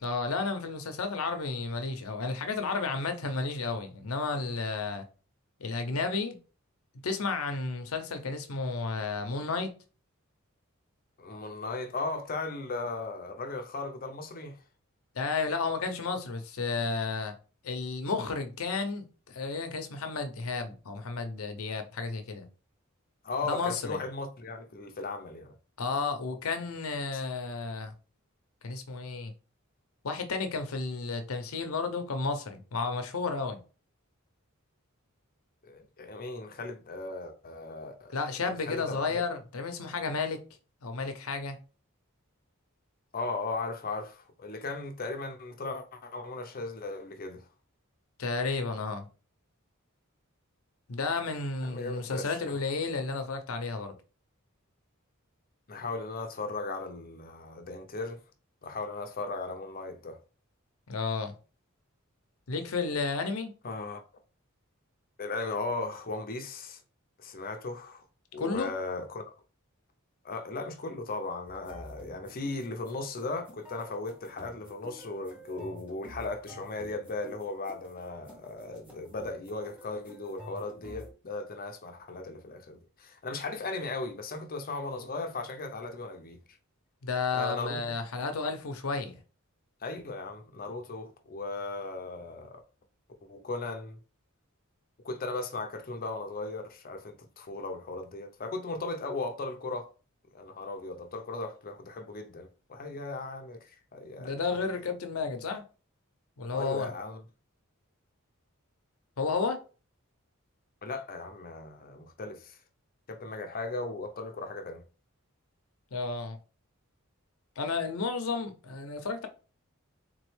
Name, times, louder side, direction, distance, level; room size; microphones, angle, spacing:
voice 1, 0.0-5.0 5.6-6.4 7.0-9.8 15.1-17.3 17.6-22.5 23.4-24.0 25.8-27.9 28.6-29.3 30.0-33.6 38.1-40.4 40.8-41.6 48.2-49.1 50.9-53.9 60.9-61.3 62.5-63.5 68.4-68.7 87.0-89.2 104.2-105.6 106.4-106.9 109.2-109.6 115.9-116.4 117.6-119.3, left 4 dB, 80° left, 0.7 m, -32 dB
voice 2, 11.2-14.6 23.2-25.6 35.6-38.1 38.7-39.2 43.1-47.5 51.6-52.4 55.7-58.2 58.6-60.2 63.6-64.0 65.2-66.8 67.2-68.0 68.3-69.2 70.2-86.4 87.3-88.0 89.8-92.6 93.3-94.0 95.0-99.9 100.3-104.9 106.5-107.2 110.8-112.6 113.1-114.8, left 3 dB, 45° left, 0.6 m, -37 dB
Rabbit Bop, 71.5-81.1, equal, 5° right, 1.2 m, -50 dB
3.8 x 3.0 x 3.2 m
head